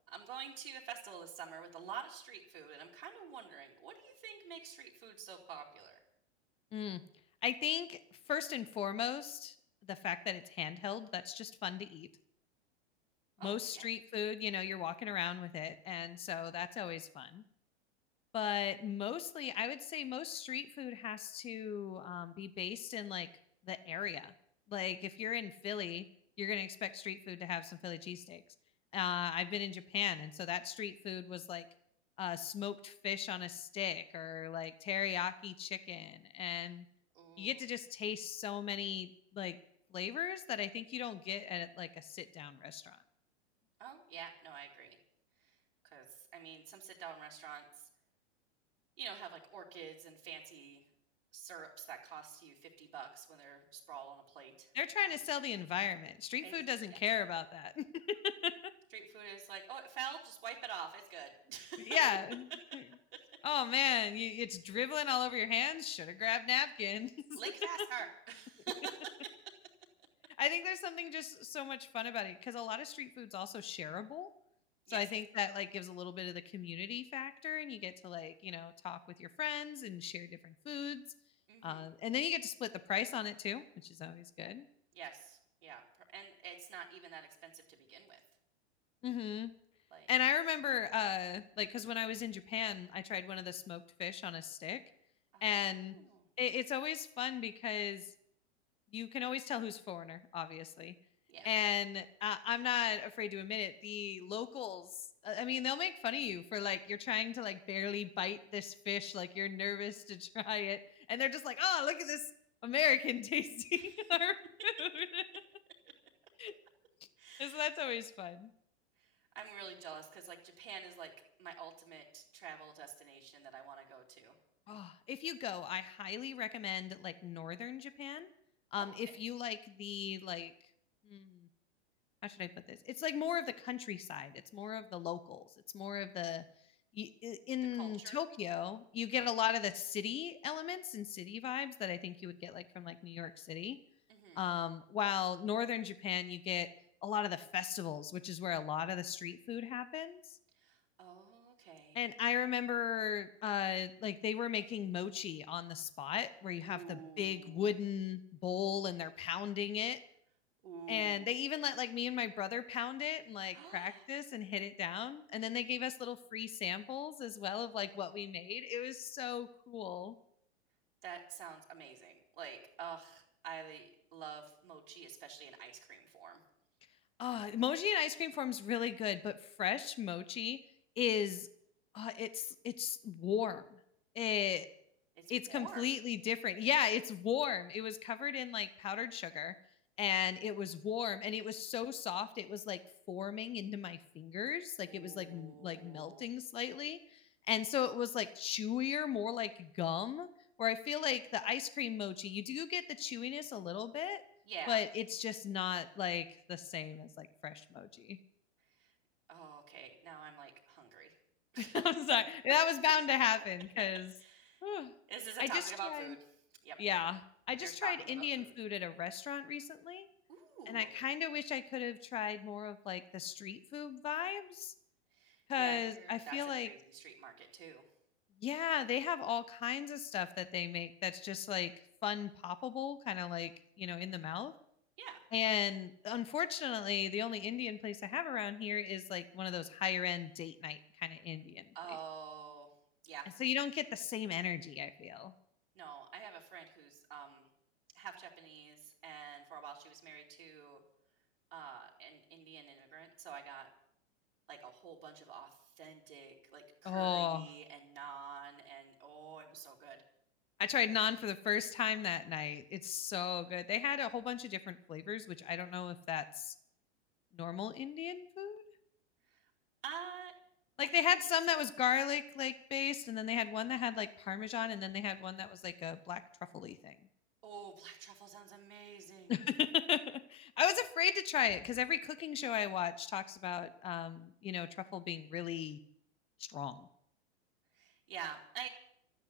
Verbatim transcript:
I'm going to a festival this summer with a lot of street food, and I'm kind of wondering, what do you think makes street food so popular? Mm. I think first and foremost, the fact that it's handheld, that's just fun to eat. Oh, Most yeah. street food, you know, you're walking around with it, and so that's always fun. But mostly, I would say most street food has to um, be based in like the area. Like if you're in Philly, you're going to expect street food to have some Philly cheesesteaks. Uh, I've been in Japan, and so that street food was like uh, smoked fish on a stick or like teriyaki chicken, and you get to Ooh. just taste so many like flavors that I think you don't get at like a sit down restaurant. Oh, yeah, no, I agree. Because, I mean, some sit down restaurants, you know, have like orchids and fancy syrups that cost you fifty bucks when they're sprawled on a plate. They're trying to sell the environment. Street food Ex- doesn't care Exactly. about that. Street food is like, oh, it fell, just wipe it off. It's Yeah. good. Oh man, you, it's dribbling all over your hands. Should have grabbed napkins. Lick faster. I think there's something just so much fun about it because a lot of street food's also shareable. So I Yes. think that like gives a little bit of the community factor, and you get to like you know talk with your friends and share different foods, hmm uh, and then you get to split the price on it too, which is always good. Yes. Yeah. Per- And it's not even that expensive to begin with. hmm Like, And I remember, uh, like, because when I was in Japan, I tried one of the smoked fish on a stick, and oh, it, it's always fun because you can always tell who's foreigner, obviously. yes. And uh, I'm not afraid to admit it. The locals, uh, I mean, they'll make fun of you for like you're trying to like barely bite this fish, like you're nervous to try it, and they're just like, "Oh, look at this American tasting our food." So that's always fun. I'm really jealous because like Japan is like my ultimate travel destination that I want to go to. Oh, if you go, I highly recommend like northern Japan. Um, if Okay. you like the like, hmm, how should I put this? It's like more of the countryside. It's more of the locals. It's more of the y- The in culture. Tokyo. You get a lot of the city elements and city vibes that I think you would get like from like New York City. hmm Um, while northern Japan, you get a lot of the festivals, which is where a lot of the street food happens. Oh, okay. And I remember, uh, like they were making mochi on the spot, where you have the big Ooh. wooden bowl and they're pounding it. And they Ooh. even let like me and my brother pound it and like practice and hit it down. And then they gave us little free samples as well of like what we made. It was so cool. That sounds amazing. Like, ugh, I love mochi, especially in ice cream form. Uh, mochi and ice cream form is really good, but fresh mochi is uh, it's it's warm. It It's it's warm. completely different. Yeah, it's warm. It was covered in like powdered sugar, and it was warm, and it was so soft. It was like forming into my fingers, like it was like m- like melting Ooh. slightly, and so it was like chewier, more like gum. Where I feel like the ice cream mochi, you do get the chewiness a little bit, Yeah. but it's just not like the same as like fresh mochi. Oh, okay. Now I'm like hungry. I'm sorry. That was bound to happen because This is a I topic just about tried, food. Yep. yeah, I We're just tried talking about Indian food. food at a restaurant recently. And I Ooh. kind of wish I could have tried more of like the street food vibes Yeah, I because I hear that's feel a like, crazy street market too. yeah, they have all kinds of stuff that they make that's just like fun, poppable, kind of like, you know, in the mouth. Yeah. And unfortunately, the only Indian place I have around here is like one of those higher end date night kind of Indian places. Oh, yeah. And so you don't get the same energy, I feel. No, I have a friend who's um half Japanese, and for a while she was married to uh an Indian immigrant. So I got like a whole bunch of authentic like Oh, curry and naan, and oh, it was so good. I tried naan for the first time that night. It's so good. They had a whole bunch of different flavors, which I don't know if that's normal Indian food. Uh, Like I they had think some that it's was garlic like based, and then they had one that had like parmesan, and then they had one that was like a black truffle-y thing. oh, black truffle sounds amazing. I was afraid to try it because every cooking show I watch talks about, um, you know, truffle being really strong. Yeah, I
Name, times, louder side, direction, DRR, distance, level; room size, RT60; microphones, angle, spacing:
voice 1, 0.1-6.0 13.4-13.9 37.1-37.6 43.8-45.0 45.4-45.5 45.8-47.8 49.0-50.8 51.3-54.7 55.0-55.1 56.4-56.6 56.9-57.0 58.9-62.0 63.1-63.2 67.3-69.3 74.9-75.1 81.5-81.9 84.9-85.8 86.1-88.2 89.9-90.1 95.3-95.6 95.9-96.2 101.3-101.5 113.7-113.9 117.2-117.7 119.0-119.1 119.3-121.1 121.4-124.3 128.8-129.2 137.6-138.2 144.1-144.4 150.6-152.0 156.6-157.8 160.6-161.3 163.5-164.0 171.0-176.4 185.2-185.9 194.8-196.3 204.5-204.8 208.8-208.9 209.3-211.1 211.5-211.8 214.2-214.7 215.1-216.2 216.6-216.8 217.6-218.5 220.3-220.9 225.1-227.8 235.0-235.2 241.7-242.7 243.0-243.3 245.7-247.5 247.9-250.8 251.5-253.7 254.5-260.0 269.3-269.4 269.8-270.3 270.8-270.9 277.4-279.3 287.7-288.7, right 8 dB, 55° right, 0 dB, 2.5 m, -48 dB
voice 2, 6.7-7.0 7.4-8.0 8.3-9.5 9.8-12.1 13.4-17.4 18.3-23.3 23.6-24.3 24.7-26.1 26.4-28.4 28.9-31.6 32.2-36.9 37.4-39.6 39.9-43.0 54.7-58.5 61.9-62.4 62.7-62.8 63.4-67.4 70.4-74.3 74.9-81.0 81.6-84.7 89.0-89.5 90.1-94.8 95.4-96.0 96.4-98.1 98.9-100.9 101.4-104.9 105.2-110.8 111.1-112.2 112.6-113.8 114.1-114.3 114.6-115.2 116.4-116.5 117.4-118.5 124.7-128.3 128.7-130.5 131.1-131.5 132.2-135.4 135.7-136.4 136.9-143.8 144.4-146.7 147.0-150.2 151.9-160.0 160.9-170.1 177.2-180.6 181.0-181.5 181.9-183.8 184.1-184.7 185.3-189.5 190.0-192.8 193.1-197.2 197.5-200.3 200.6-204.2 204.7-208.2 211.6-214.1 214.6-214.9 215.4-216.1 216.8-217.2 217.5-220.1 220.7-224.7 225.5-226.7 228.4-231.7 232.0-233.5 233.8-234.5 235.3-241.7 243.4-245.3 256.8-257.5 260.6-266.5 267.3-268.7 270.8-276.2 276.5-277.0 279.3-285.8 286.5-286.9, left 10 dB, 15° left, 15 dB, 0.7 m, -36 dB
13.0 x 9.0 x 9.4 m, 0.73 s
figure-of-eight pair, 100°, 34 cm